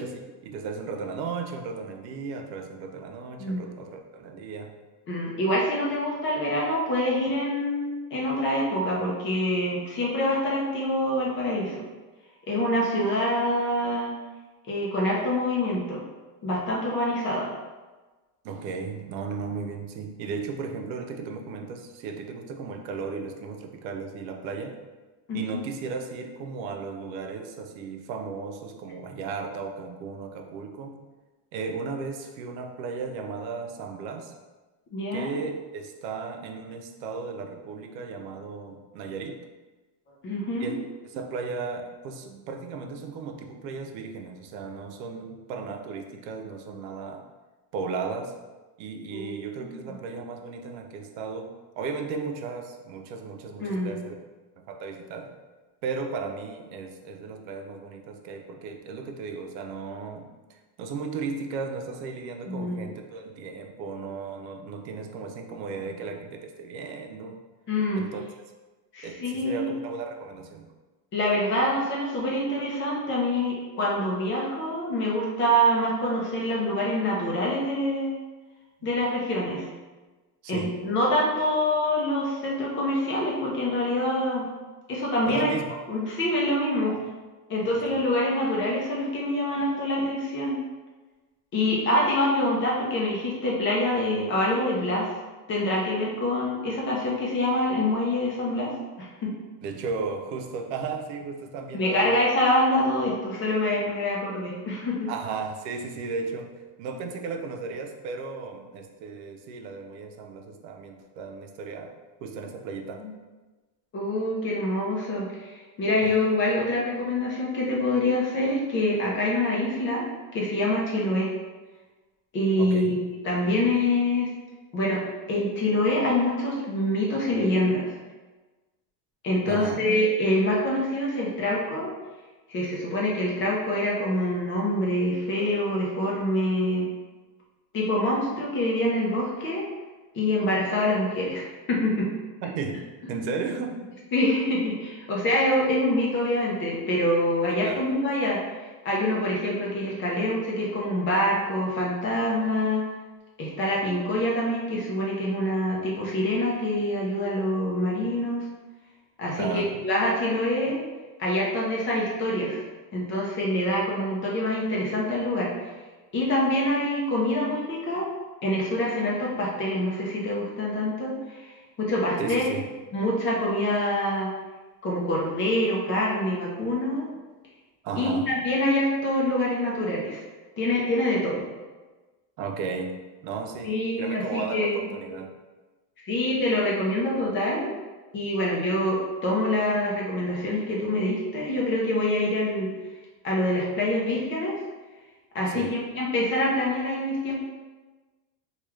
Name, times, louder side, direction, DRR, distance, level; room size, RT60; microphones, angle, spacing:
voice 1, 0.0-4.7 18.4-24.8 25.3-31.0 31.5-34.3 35.1-39.4 40.6-47.2 47.7-48.3 48.8-54.1 54.7-55.3 55.8-60.3 60.8-67.4 67.9-68.2 69.0-70.7 78.8-78.9 80.4-80.9 85.3-85.7 86.9-87.1 87.6-88.0 99.6-102.2 105.1-111.9 112.2-113.0 116.0-116.1 122.6-123.0 129.5-129.8 142.4-143.9 147.6-148.1 159.4-159.8 172.2-172.7 177.8-178.3 182.4-183.0 183.2-185.3 195.5-195.7, right 4 dB, 85° right, 4 dB, 0.6 m, -35 dB
voice 2, 5.1-11.7 12.5-14.1 14.7-16.0 16.4-17.5 25.3-25.6 34.9-35.4 40.2-40.7 49.1-49.3 53.6-53.9 62.5-62.8 67.7-68.1 68.9-69.7 71.1-78.2 78.8-79.6 80.5-84.4 84.9-85.5 85.9-86.9 87.5-90.6 91.5-95.1 95.5-98.7 99.0-99.3 101.7-105.1 113.9-120.0 120.3-121.3 122.3-123.0 123.2-124.3 124.7-125.0 125.3-127.9 129.2-131.9 132.5-136.9 137.7-139.6 140.1-142.1 144.1-148.4 148.8-152.8 153.4-158.4 159.2-160.8 161.2-162.6 162.9-165.5 166.1-168.1 168.4-172.5 172.9-174.3 174.8-177.0 178.0-178.1 178.4-180.2 180.6-181.4 183.6-184.9 186.0-187.7 188.1-192.7 193.2-194.5 195.3-197.4, left 1 dB, 25° left, -3 dB, 0.5 m, -25 dB
3.4 x 2.3 x 3.0 m, 1.2 s
supercardioid pair, 140°, 49 cm